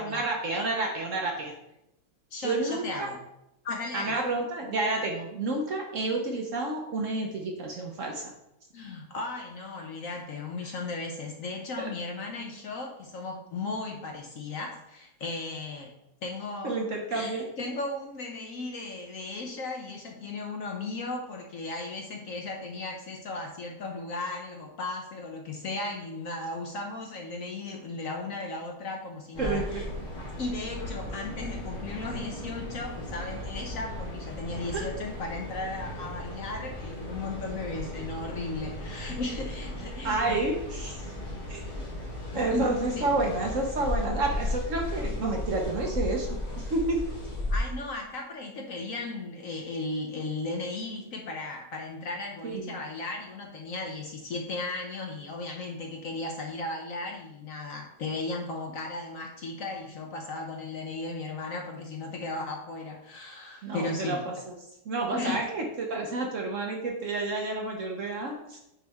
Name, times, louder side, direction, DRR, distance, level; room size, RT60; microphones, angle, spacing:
voice 1, 0.0-1.5 2.4-3.1 3.9-8.3 11.8-11.9 16.6-17.5 29.4-29.8 34.7-34.8 40.0-41.0 41.5-41.9 42.3-46.3 46.6-47.0 52.4-52.8 63.6-64.5 64.8-68.6, right 2 dB, 55° right, 1 dB, 1.0 m, -30 dB
voice 2, 2.3-3.2 3.6-4.1 8.7-15.9 16.2-16.8 17.1-29.8 30.4-40.4 42.3-43.1 47.5-64.2 65.2-65.4, left 3 dB, 60° left, 1 dB, 0.9 m, -36 dB
sound 1, 29.3-47.6, left 1 dB, 80° left, 2.5 m, -36 dB
9.5 x 3.2 x 3.5 m, 0.85 s
omnidirectional pair, 1.9 m